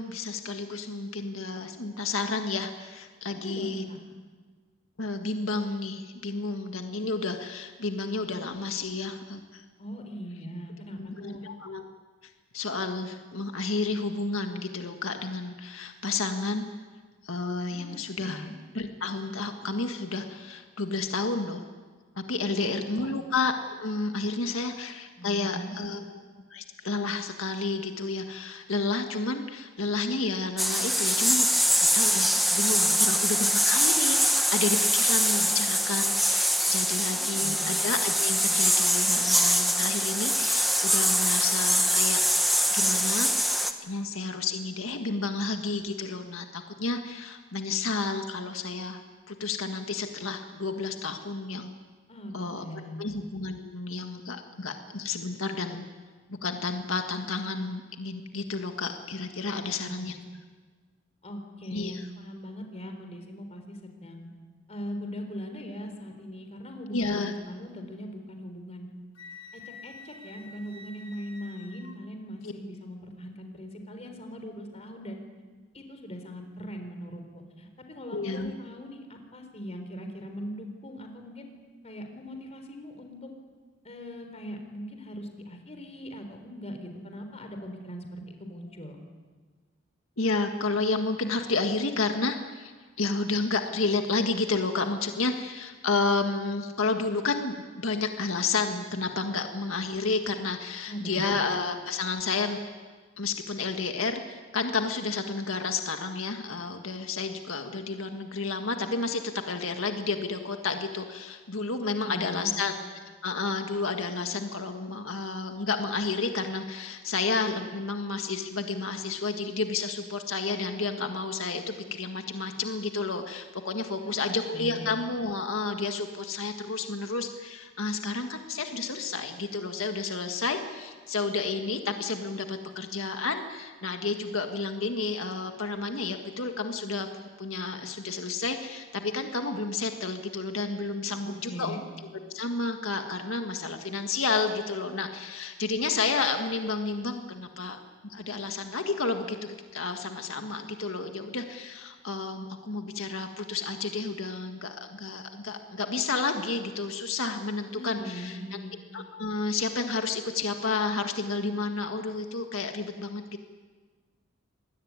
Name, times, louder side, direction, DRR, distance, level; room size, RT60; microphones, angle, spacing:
voice 1, 0.0-3.8 5.0-9.6 11.0-11.9 12.2-16.7 17.2-18.5 18.7-21.6 22.2-26.2 26.5-31.5 31.8-42.2 42.7-49.0 49.3-51.7 52.3-55.9 56.3-60.2 61.7-62.1 66.9-67.3 72.4-72.5 78.1-78.5 90.2-102.6 103.2-112.7 113.2-137.1 137.4-141.8 142.3-163.4, left 4 dB, 90° left, 5 dB, 1.8 m, -31 dB
voice 2, 3.4-4.0 9.8-11.5 17.7-18.0 18.2-18.5 22.4-23.2 24.4-24.7 25.2-26.0 37.1-37.7 52.1-53.1 59.5-60.1 61.2-64.3 64.7-68.9 69.5-75.2 75.7-81.5 81.8-83.2 83.8-89.0 100.9-101.4 111.8-112.7 124.0-124.9 141.1-141.8 157.7-158.8, equal, 30° left, 5 dB, 4.1 m, -40 dB
sound 1, 30.6-43.7, equal, ahead, 1.4 m, -23 dB
Wind instrument woodwind instrument, 69.1-72.0, left 3 dB, 65° left, 3.9 m, -47 dB
25.5 x 20.5 x 9.8 m, 1.5 s
head